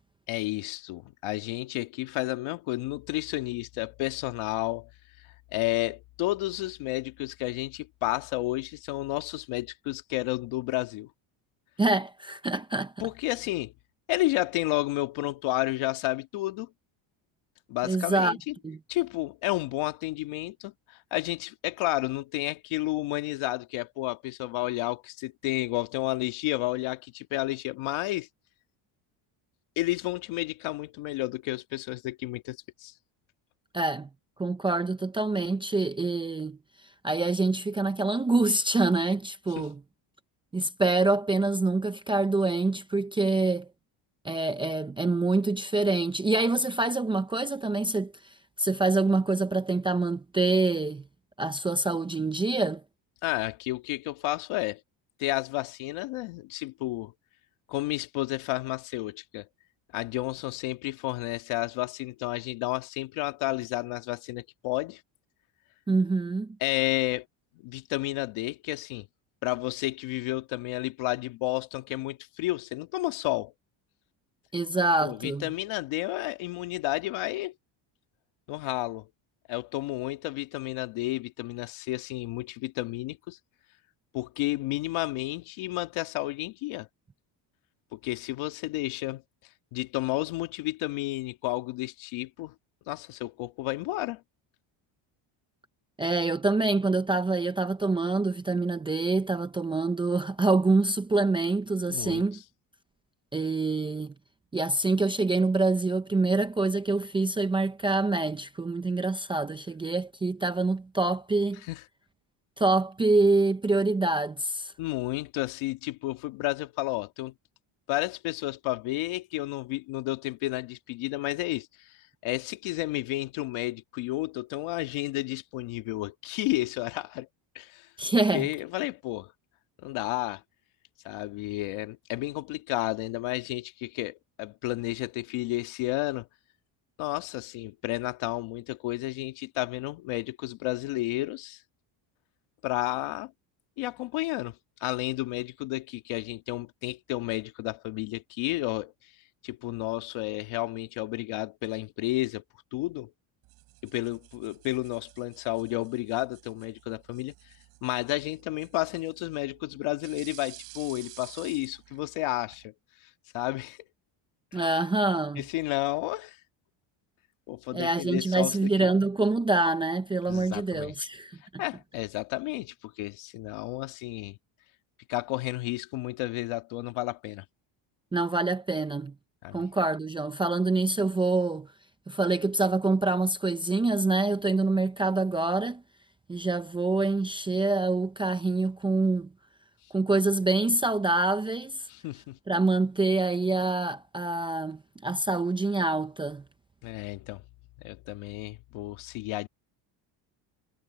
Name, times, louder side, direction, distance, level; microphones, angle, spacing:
voice 1, 0.3-4.9 5.5-11.1 13.0-13.7 14.1-16.7 17.7-18.5 18.9-28.3 29.8-32.9 39.6-39.7 53.2-54.8 55.2-57.1 57.7-59.5 59.9-65.0 66.6-67.2 67.6-69.1 69.4-73.5 75.0-77.5 78.5-79.1 79.5-83.4 84.1-86.9 87.9-89.2 89.7-92.5 92.9-94.2 101.9-102.2 111.7-111.8 114.8-117.3 117.9-121.7 122.2-127.3 127.6-127.9 128.3-129.3 129.8-130.4 131.0-136.3 137.0-141.6 142.6-143.3 143.8-144.5 144.8-148.9 149.4-152.4 152.7-153.1 153.8-157.3 157.8-162.7 163.3-163.8 164.5-164.6 165.4-166.4 167.5-168.9 170.3-171.1 171.6-174.4 175.1-177.4 179.4-179.6 191.9-192.4 196.8-197.4 197.8-199.5, left 18 dB, 70° left, 2.0 m, -31 dB
voice 2, 11.8-12.9 17.8-18.4 18.6-18.8 33.7-34.1 34.4-36.6 37.0-39.8 40.5-43.7 44.2-51.0 51.4-52.8 65.9-66.6 74.5-75.5 96.0-102.4 103.3-104.1 104.5-111.6 112.6-114.7 128.0-128.5 164.5-165.4 167.7-171.4 178.1-179.1 179.5-181.7 182.1-185.8 186.3-189.3 189.9-191.9 192.5-196.4, right 3 dB, 10° right, 0.5 m, -26 dB
sound 1, 153.4-162.6, right 21 dB, 75° right, 7.5 m, -52 dB
cardioid pair, 170°, 50 cm